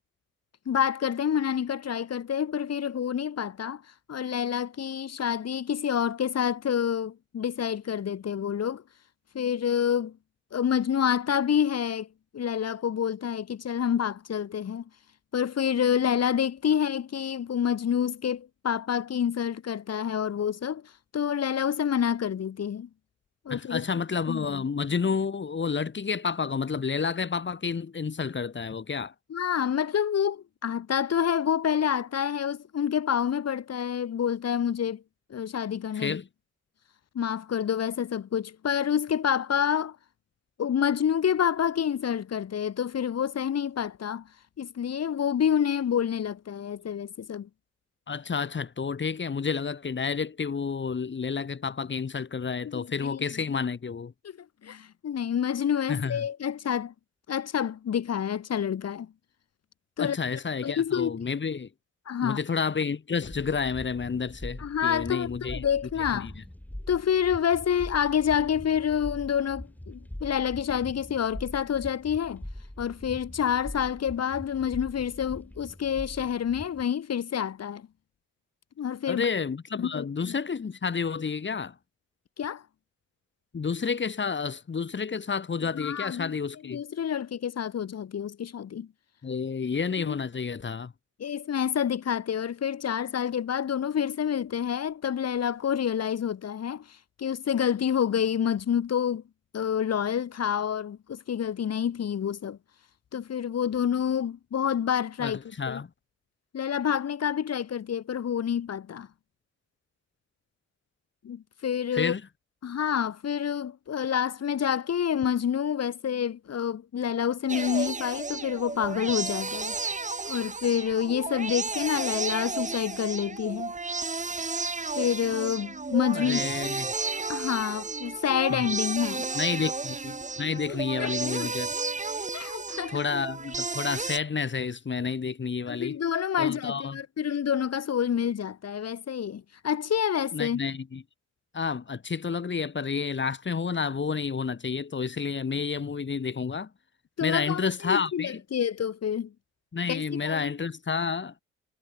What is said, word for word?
बात करते हैं, मनाने का ट्राई करते हैं पर फिर हो नहीं पाता। और लैला की शादी किसी और के साथ डिसाइड कर देते हैं वो लोग। फिर अ, मजनू आता भी है, लैला को बोलता है कि चल हम भाग चलते हैं। पर फिर लैला देखती है कि वो मजनू उसके पापा की इंसल्ट करता है और वो सब, तो लैला उसे मना कर देती है। और अच्छा फिर अच्छा, मतलब अ, मजनू वो लड़की के पापा को, मतलब लैला के पापा की इंसल्ट करता है वो क्या? हाँ मतलब वो आता तो है, वो पहले आता है, उस उनके पाँव में पड़ता है, बोलता है मुझे अ, शादी करने दो, फिर? माफ कर दो, वैसा सब कुछ। पर उसके पापा मजनू के पापा की इंसल्ट करते हैं तो फिर वो सह नहीं पाता, इसलिए वो भी उन्हें बोलने लगता है ऐसे वैसे सब। अच्छा अच्छा, तो ठीक है, मुझे लगा कि डायरेक्ट ही वो लैला के पापा की इंसल्ट कर रहा है, तो फिर वो कैसे ही नहीं मानेगी वो। नहीं, मजनू ऐसे अच्छा, अच्छा दिखा है, अच्छा लड़का है। तो अच्छा, ऐसा है क्या? वही तो सुनती। मैं भी, मुझे हाँ। थोड़ा अभी इंटरेस्ट जग रहा है मेरे में अंदर से हाँ कि तो नहीं, मुझे तुम ये देखना। देखनी है। तो फिर वैसे आगे जाके फिर उन दोनों, लैला की शादी किसी और के साथ हो जाती है। और फिर चार साल के बाद मजनू फिर से उसके शहर में वहीं फिर से आता है। और फिर अरे, मतलब अ, ब- दूसरे की शादी होती है क्या? क्या? दूसरे के साथ दूसरे के साथ हो जाती है क्या हाँ, शादी दूसरे उसकी? दूसरे लड़के के साथ हो जाती है उसकी शादी। ये ये नहीं होना चाहिए था। इसमें ऐसा दिखाते हैं। और फिर चार साल के बाद दोनों फिर से मिलते हैं, तब लैला को रियलाइज होता है कि उससे गलती हो गई, मजनू तो लॉयल था और उसकी गलती नहीं थी वो सब। तो फिर वो दोनों बहुत बार ट्राई अच्छा करते हैं, लैला भागने का भी ट्राई करती है पर हो नहीं पाता। फिर फिर? हाँ, फिर लास्ट में जाके मजनू वैसे अ, लैला उसे मिल नहीं पाई तो फिर वो पागल हो जाता है। और फिर ये सब देख के ना लैला सुसाइड कर लेती है। फिर अ, मजनू, अरे, हाँ सैड एंडिंग है। नहीं देखनी, नहीं देखनी ये वाली मूवी मुझे। थोड़ा, मतलब थोड़ा सैडनेस है इसमें, नहीं देखनी ये फिर वाली। दोनों मर तो जाते हैं तो और फिर उन दोनों का सोल मिल जाता है, वैसे ही है। अच्छी है वैसे। नहीं नहीं, हाँ अच्छी तो लग रही है, पर ये लास्ट में हो ना, वो नहीं होना चाहिए, तो इसलिए मैं ये मूवी नहीं देखूंगा। मेरा तुम्हें कौन इंटरेस्ट सी था अच्छी अभी। लगती है तो फिर? नहीं, कैसी मेरा मूवी? इंटरेस्ट था।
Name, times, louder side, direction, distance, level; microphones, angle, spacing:
voice 1, 0.6-3.8 4.1-8.8 9.3-10.2 10.5-12.1 12.3-14.8 15.3-20.8 21.1-22.9 23.4-23.8 24.3-24.6 29.3-35.0 35.3-36.2 37.1-40.0 40.6-44.2 44.6-47.5 52.6-53.2 54.2-54.3 54.6-56.9 57.3-59.1 60.0-60.2 60.6-61.2 62.0-62.4 64.6-66.3 66.9-72.4 72.8-77.9 78.8-79.3 79.8-80.4 82.4-82.6 85.7-86.3 86.6-88.9 90.0-90.2 91.2-99.2 99.5-102.6 103.1-105.4 105.7-105.8 106.5-109.1 111.2-112.1 112.6-119.7 120.2-123.7 124.9-126.5 127.3-129.3 130.7-131.5 132.3-133.0 135.7-140.6 147.2-149.3 149.9-150.5, left 8 dB, 55° left, 5.2 m, -28 dB
voice 2, 23.5-29.1 35.9-36.2 48.1-54.1 55.9-56.2 60.0-61.7 62.2-65.6 66.1-66.3 79.1-81.7 83.5-86.8 89.2-90.9 105.2-105.9 111.9-112.2 126.1-126.9 128.5-128.7 129.3-131.7 132.9-136.0 136.4-137.0 140.3-141.0 141.5-146.7 147.2-148.4 149.7-151.3, left 5 dB, 40° left, 6.9 m, -30 dB
sound 1, 63.3-76.8, left 1 dB, 5° left, 4.6 m, -42 dB
sound 2, 117.5-134.2, right 4 dB, 25° right, 4.0 m, -33 dB
cardioid pair, 90°, 30 cm